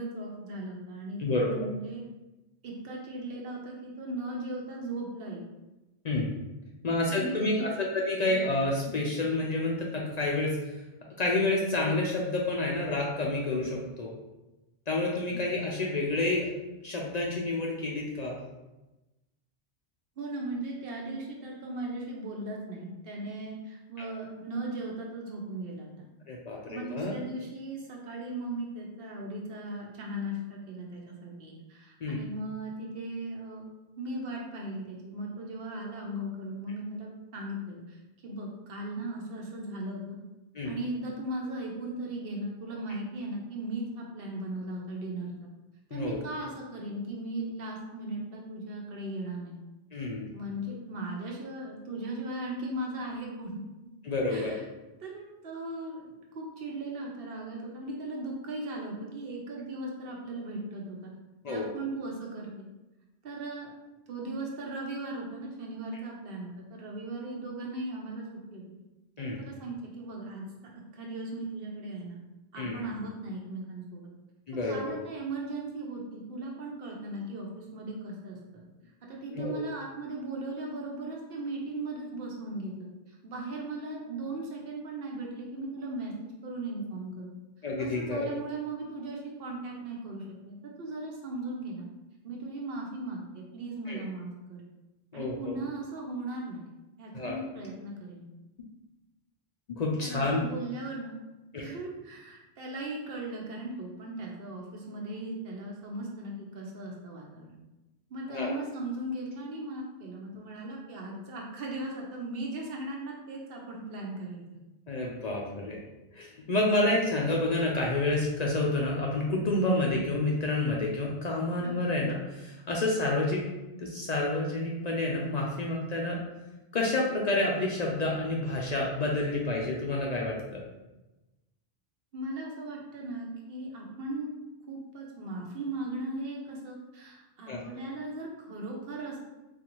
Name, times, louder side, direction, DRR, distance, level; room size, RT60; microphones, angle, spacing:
voice 1, 0.0-2.0 2.6-5.4 7.1-7.7 20.2-26.1 26.7-33.7 34.0-40.2 40.6-45.5 45.9-49.5 50.3-53.6 54.3-54.6 55.0-56.0 56.3-61.1 61.5-62.7 63.2-63.7 64.1-68.3 68.5-68.6 69.2-70.4 70.9-72.2 72.5-74.1 74.7-78.6 79.1-87.3 87.8-91.9 92.2-94.6 95.1-96.6 97.0-98.2 100.0-101.1 101.6-107.6 108.1-114.4 121.6-121.9 132.1-134.3 134.7-139.2, right 2 dB, 70° right, -1 dB, 0.9 m, -37 dB
voice 2, 1.2-1.5 6.0-6.3 6.8-10.8 11.2-14.1 14.9-16.5 16.8-18.4 24.0-24.1 26.3-27.1 32.0-32.2 40.5-40.7 45.9-46.2 49.9-50.3 54.0-54.6 61.4-61.7 69.2-69.4 72.6-72.8 74.5-74.9 79.3-79.6 87.6-88.3 93.9-94.0 95.1-95.5 97.1-97.4 99.7-100.4 101.5-101.7 108.3-108.5 114.9-115.8 116.1-123.4 123.8-126.2 126.7-130.6 137.5-137.6, left 2 dB, 50° left, -2 dB, 0.5 m, -29 dB
3.9 x 2.5 x 2.9 m, 1.0 s
omnidirectional pair, 1.0 m